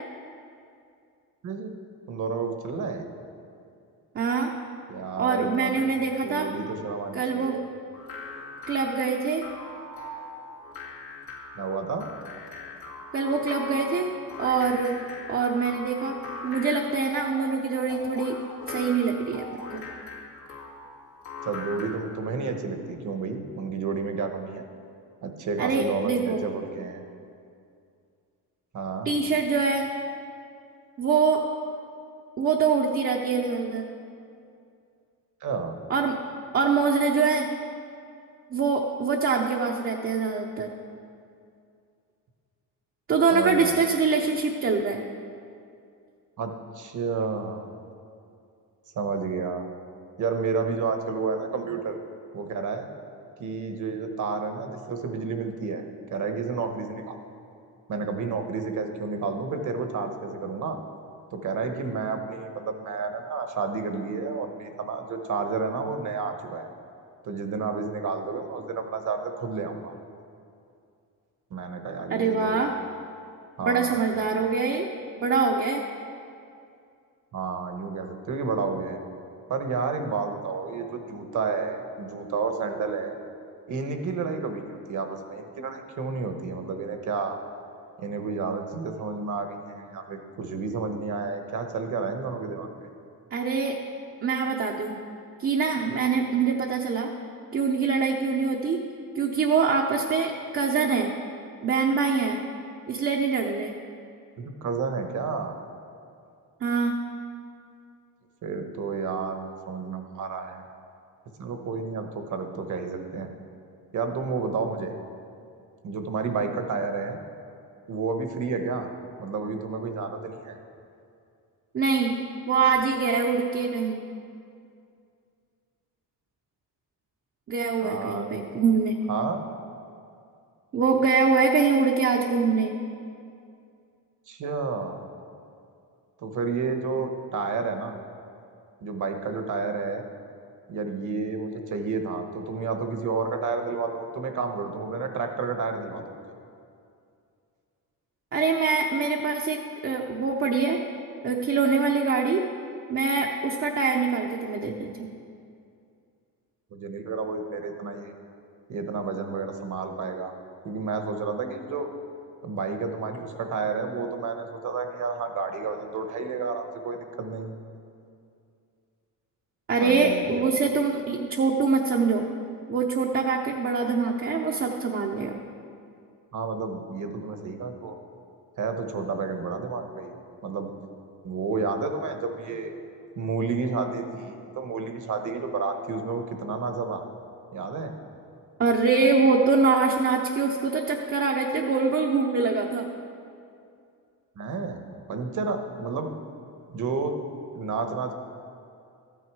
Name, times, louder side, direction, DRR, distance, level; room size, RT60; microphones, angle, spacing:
voice 1, 2.1-3.0 4.9-5.8 6.2-7.7 11.5-12.0 21.4-24.6 25.2-27.0 28.7-29.1 35.4-35.8 43.3-43.7 46.4-47.7 48.9-49.7 50.2-52.0 52.3-52.9 53.4-55.8 56.1-57.2 57.9-60.8 61.3-66.7 67.2-69.9 71.5-72.6 73.6-74.1 77.3-79.0 79.5-83.2 83.7-87.4 88.0-92.7 104.4-105.6 108.4-110.7 111.4-113.3 113.9-114.9 115.8-117.2 117.9-118.9 119.2-120.6 127.8-128.3 129.1-129.4 134.3-135.0 136.2-138.0 138.8-140.0 140.7-146.0 156.7-158.1 158.7-160.3 160.6-161.9 162.4-167.5 169.8-170.4 176.3-178.0 178.6-180.1 180.4-180.7 181.2-182.7 183.2-187.0 187.5-187.9 194.4-194.8 195.1-196.1 196.7-197.1 197.5-198.1, right 4 dB, 55° right, 6 dB, 1.1 m, -30 dB
voice 2, 4.1-4.5 5.2-6.5 7.1-7.6 8.7-9.5 13.1-14.1 14.4-15.0 15.3-16.2 16.4-18.4 18.7-19.8 25.6-26.4 29.1-29.9 31.0-31.5 32.4-33.9 35.9-36.2 36.5-37.5 38.5-40.7 43.1-45.0 72.1-72.7 73.6-74.9 75.2-75.8 93.3-93.7 94.2-94.9 95.4-97.1 97.5-98.8 99.1-101.1 101.6-102.4 102.9-103.7 106.6-107.0 121.7-122.1 122.5-124.0 127.5-129.0 130.7-132.7 148.3-150.8 151.2-152.4 152.9-155.1 169.7-172.2 172.7-175.4 188.6-192.9, right 5 dB, 35° right, 0 dB, 0.7 m, -24 dB
sound 1, 7.9-22.2, left 3 dB, 80° left, 2.1 m, -40 dB
13.5 x 9.4 x 4.7 m, 2.4 s
cardioid pair, 165°, 36 cm